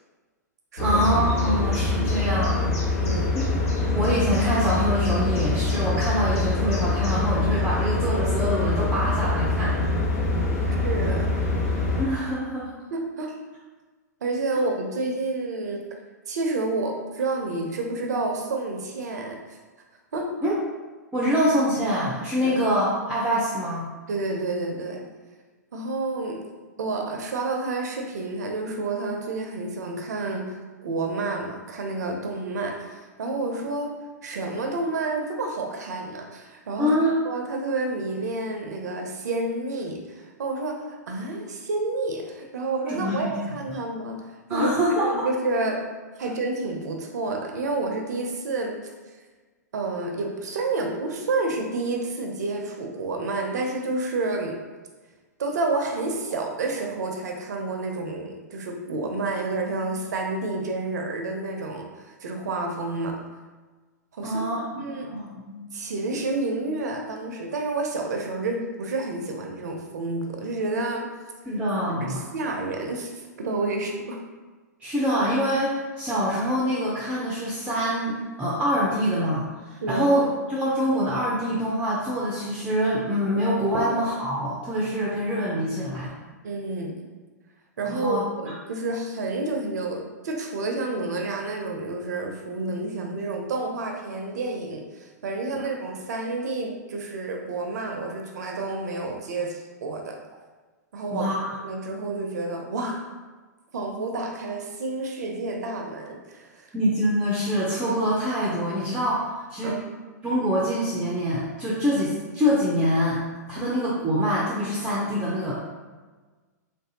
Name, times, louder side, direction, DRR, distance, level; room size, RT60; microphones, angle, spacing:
sound 1, 0.8-12.0, left 2 dB, 60° left, 1.0 m, -24 dB
voice 1, 0.8-2.8 3.4-3.5 3.9-9.9 12.0-12.7 20.4-20.5 21.1-23.9 36.8-37.1 43.0-43.4 44.5-45.3 64.2-64.6 64.9-65.7 71.5-72.2 74.8-86.1 87.9-88.2 101.1-101.4 106.7-109.8 110.2-113.2 113.5-115.5, equal, 10° right, -6 dB, 0.6 m, -25 dB
voice 2, 3.0-3.4 10.7-11.3 12.9-13.4 14.2-16.0 16.3-19.6 20.1-20.4 22.4-22.5 24.1-25.1 25.7-37.0 37.2-44.7 45.1-48.9 49.7-54.6 55.4-63.3 64.1-65.1 65.7-71.2 72.0-74.2 79.8-80.1 86.4-87.0 87.8-100.2 100.9-101.3 101.6-103.1 103.7-106.7 109.6-109.8 113.5-113.6, right 2 dB, 70° right, 2 dB, 0.6 m, -29 dB
3.3 x 2.6 x 2.8 m, 1.3 s
hypercardioid pair, 110°, 9 cm